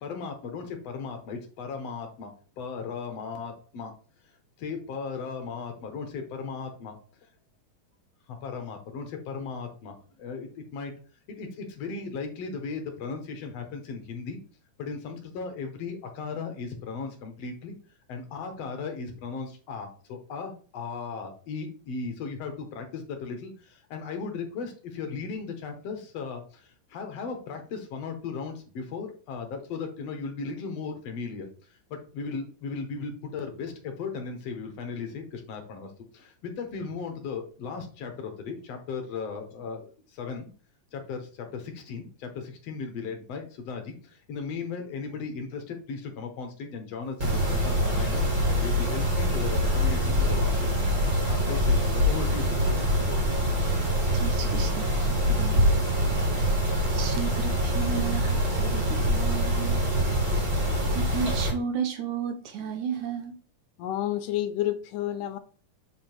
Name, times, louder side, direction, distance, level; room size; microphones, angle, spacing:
voice 1, 0.0-3.9 4.6-7.0 8.3-10.9 11.4-14.4 14.8-17.8 18.1-35.9 36.1-40.5 40.9-52.6 52.9-53.4, left 5 dB, 60° left, 1.9 m, -37 dB
Mechanisms, 47.2-61.5, equal, 30° right, 2.1 m, -24 dB
voice 2, 54.1-55.7 56.9-59.8 60.9-63.4, right 7 dB, 75° right, 2.0 m, -33 dB
voice 3, 63.8-65.4, left 13 dB, 80° left, 2.0 m, -29 dB
7.6 x 3.5 x 4.5 m
omnidirectional pair, 3.8 m